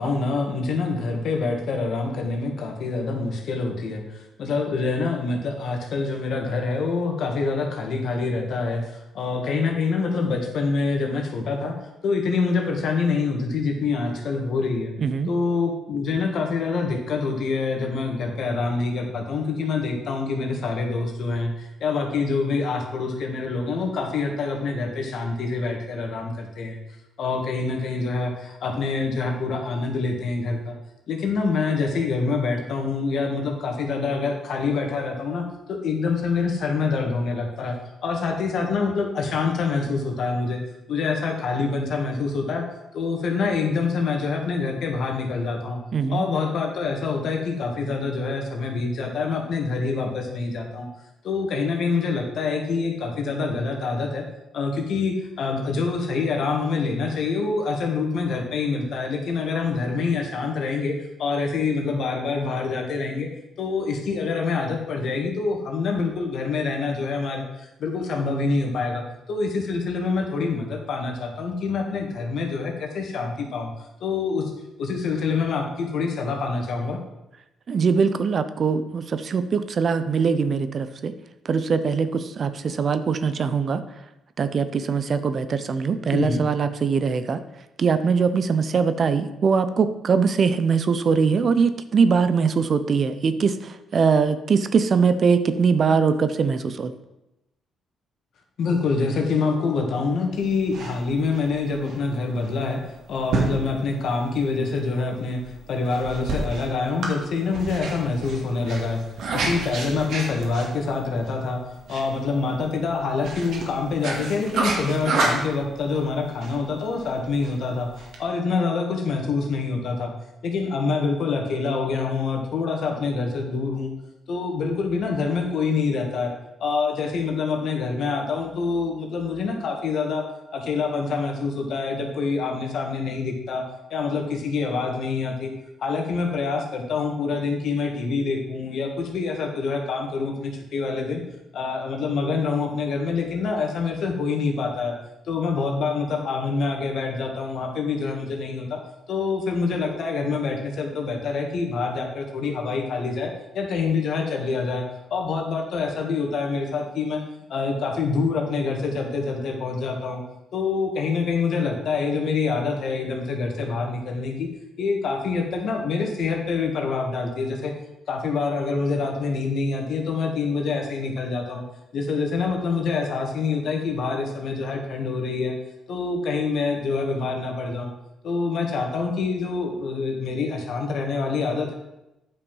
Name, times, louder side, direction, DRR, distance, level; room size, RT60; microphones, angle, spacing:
voice 1, 0.0-11.7 12.0-14.9 15.3-26.8 27.2-30.8 31.1-40.6 40.9-42.6 42.9-45.8 46.1-50.9 51.2-54.3 54.5-63.3 63.6-73.7 74.0-74.5 74.8-77.0 86.1-86.4 98.6-102.8 103.1-105.4 105.7-109.0 109.3-111.6 111.9-120.1 120.4-123.9 124.3-126.3 126.6-130.3 130.5-133.6 133.9-135.5 135.8-141.2 141.5-145.0 145.3-148.8 149.1-154.8 155.1-157.2 157.5-160.2 160.5-164.5 164.8-167.7 168.1-171.6 171.9-175.6 175.9-177.9 178.2-181.7, left 4 dB, 65° left, 2 dB, 1.8 m, -26 dB
voice 2, 15.0-15.3 45.9-46.3 77.7-81.1 81.4-83.8 84.4-87.4 87.8-96.9, right 5 dB, 50° right, 12 dB, 0.7 m, -22 dB
sound 1, 100.3-118.2, right 3 dB, 70° right, 2.1 m, -31 dB
9.5 x 5.8 x 5.4 m, 0.93 s
cardioid pair, 90°, 0 cm